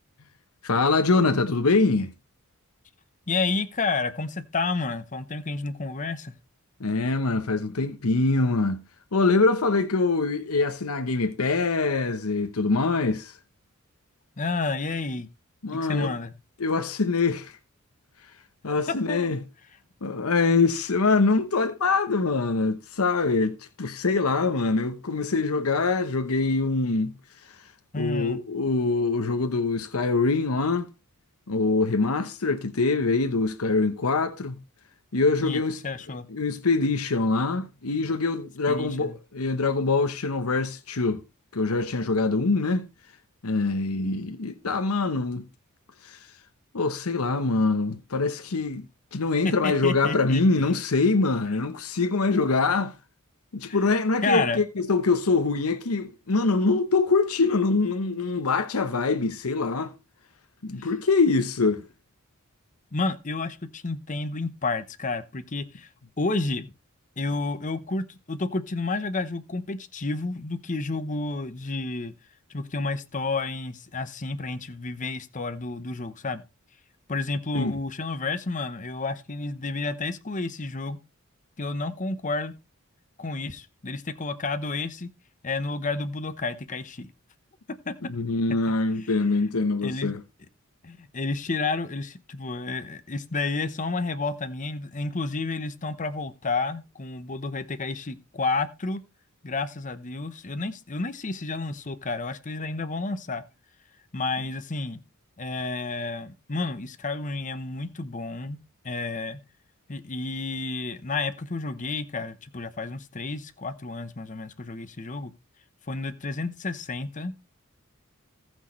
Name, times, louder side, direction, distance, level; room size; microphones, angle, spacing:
voice 1, 0.6-2.1 6.8-8.8 9.1-13.4 15.6-16.2 16.6-17.6 18.6-19.4 20.0-27.1 27.9-30.9 31.5-34.6 35.1-35.8 36.3-41.2 41.5-42.9 43.4-45.4 46.0-46.3 46.7-48.8 49.1-52.9 53.5-59.9 60.6-61.8 77.5-77.7 88.1-90.2, left 3 dB, 85° left, 1.0 m, -24 dB
voice 2, 3.3-6.3 14.4-15.3 15.7-16.3 19.1-19.3 27.9-28.4 35.4-36.3 38.7-39.1 49.4-50.4 53.7-53.8 54.2-54.6 60.8-60.9 62.9-65.9 66.2-66.7 67.2-72.1 72.5-76.4 77.1-81.0 81.6-82.5 83.2-85.1 85.4-87.1 87.9-88.0 88.9-89.1 89.8-90.1 90.8-99.0 99.4-103.4 104.1-105.0 105.4-108.6 108.8-109.4 109.9-115.3 115.9-117.3, left 3 dB, 35° left, 0.8 m, -30 dB
19.0 x 6.3 x 3.2 m
head